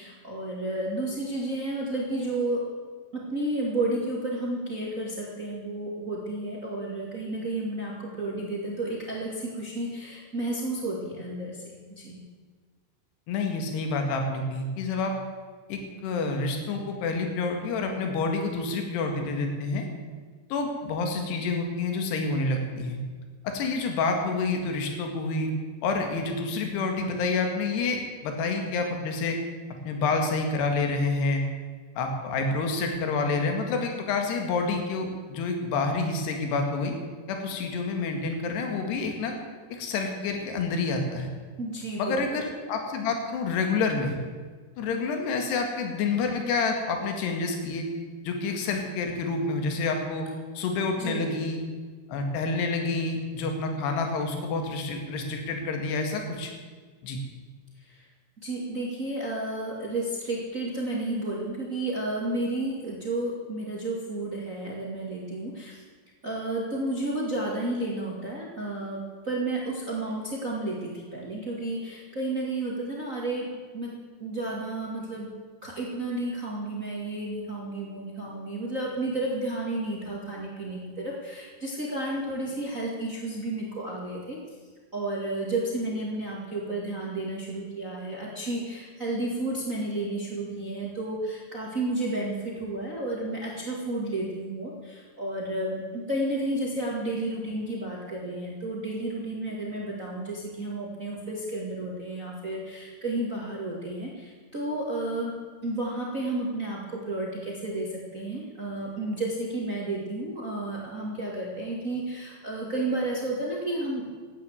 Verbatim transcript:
और दूसरी चीज़ें हैं मतलब कि जो अपनी बॉडी के ऊपर हम केयर कर सकते हैं वो होती है, और कहीं न कहीं हम अपने आप को प्रायोरिटी देते हैं तो एक अलग सी खुशी महसूस होती है अंदर से। जी। नहीं, ये सही बात आपने कही कि जब आप एक रिश्तों को पहली प्रायोरिटी और अपने बॉडी को दूसरी प्रायोरिटी दे देते हैं, तो बहुत सी चीज़ें होती हैं जो सही होने लगती हैं। अच्छा, ये जो बात हो गई ये तो रिश्तों को हुई, और ये जो दूसरी प्रायोरिटी बताई आपने, ये बताई कि आप अपने से अपने बाल सही करा ले रहे हैं, आप आईब्रोज़ सेट करवा ले रहे हैं, मतलब एक प्रकार से बॉडी के जो एक बाहरी हिस्से की बात हो गई कि आप उस चीज़ों में मेंटेन कर रहे हैं, वो भी एक ना एक सेल्फ केयर के अंदर ही आता है। जी, मगर अगर बिल्कुल। आपसे बात करूँ रेगुलर में, तो रेगुलर में ऐसे आपके दिन भर में क्या आपने चेंजेस किए, जो कि एक सेल्फ केयर के रूप में हो? जैसे आपको सुबह उठने जी। लगी, अ, टहलने लगी, जो अपना खाना था उसको बहुत रिस्ट्रिक्ट रिस्ट्रिक्टेड कर दिया, ऐसा कुछ? जी। जी, देखिए रिस्ट्रिक्टेड तो मैं नहीं बोलूँ क्योंकि अ, मेरी जो मेरा जो फूड है अगर मैं लेती हूँ अ, तो मुझे वो ज़्यादा ही लेना होता है, अ, पर मैं उस अमाउंट से कम लेती थी पहले, क्योंकि कहीं न कहीं होता था ना, अरे मैं ज़्यादा मतलब ख इतना नहीं खाऊँगी, मैं ये नहीं खाऊँगी, वो नहीं खाऊँगी, मतलब अपनी तरफ ध्यान ही नहीं था खाने-पीने की तरफ, जिसके कारण थोड़ी-सी हेल्थ इश्यूज़ भी मेरे को आ गए थे। और जब से मैंने अपने आप के ऊपर ध्यान देना शुरू किया है, अच्छी हेल्दी फूड्स मैंने लेने शुरू किए हैं, तो काफ़ी मुझे बेनिफिट हुआ है और मैं अच्छा फूड लेती हूँ अब। और कहीं न कहीं जैसे आप डेली रूटीन की बात कर रहे हैं, तो डेली रूटीन में अगर मैं बताऊँ जैसे कि हम अपने ऑफ़िस के अंदर होते हैं या फिर कहीं बाहर होते हैं, तो अ, वहाँ पे हम अपने आप को प्रायोरिटी कैसे दे सकते हैं? अ, जैसे कि मैं देती हूँ, अ, हम क्या करते हैं कि अ, कई बार ऐसा होता है ना कि हम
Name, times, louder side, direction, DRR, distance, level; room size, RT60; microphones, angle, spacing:
voice 1, 0.0-2.6 3.1-11.6 11.9-12.2 41.6-42.4 51.0-51.3 57.8-58.1 58.4-65.8 66.2-73.9 74.2-75.3 75.6-84.4 84.9-105.3 105.6-114.1, right 2 dB, 75° right, -3 dB, 0.7 m, -32 dB
voice 2, 13.3-15.1 15.7-19.9 20.5-23.0 23.4-25.5 25.8-29.4 29.9-31.4 32.0-37.0 37.3-39.4 39.7-41.3 42.0-44.2 44.8-47.9 48.2-50.3 50.6-51.6 52.1-56.5 57.0-57.2, left 3 dB, 65° left, 4 dB, 3.8 m, -28 dB
14.5 x 9.7 x 8.0 m, 1.5 s
omnidirectional pair, 5.5 m